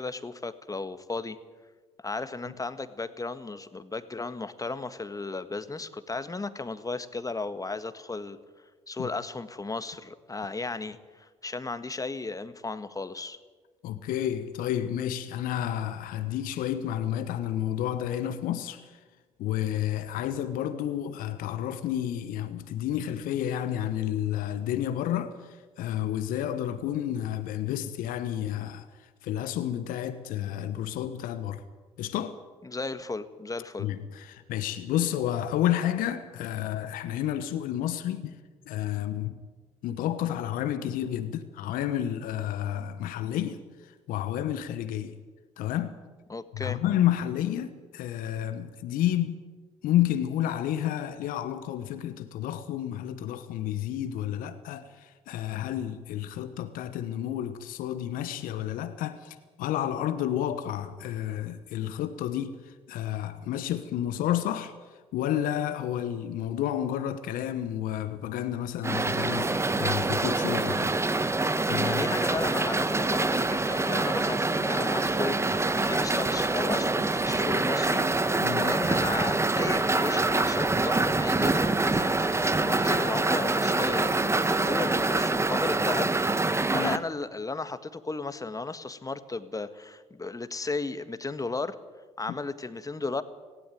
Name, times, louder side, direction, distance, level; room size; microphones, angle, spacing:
voice 1, 0.0-1.4 2.0-8.4 8.9-13.4 32.6-33.9 46.3-46.8 71.8-86.1 86.7-91.7 92.2-93.2, left 3 dB, 25° left, 1.6 m, -35 dB
voice 2, 13.8-18.9 19.4-28.9 29.2-31.6 32.0-32.4 33.8-38.4 38.7-39.4 39.8-43.6 44.1-45.1 45.6-45.9 46.5-49.4 49.8-64.7 65.1-70.9 71.6-72.0 78.4-78.7 86.7-86.9, left 11 dB, 70° left, 1.2 m, -30 dB
sound 1, 68.8-87.0, right 2 dB, 20° right, 1.3 m, -26 dB
19.0 x 16.5 x 9.2 m
hypercardioid pair, 50°, 15 cm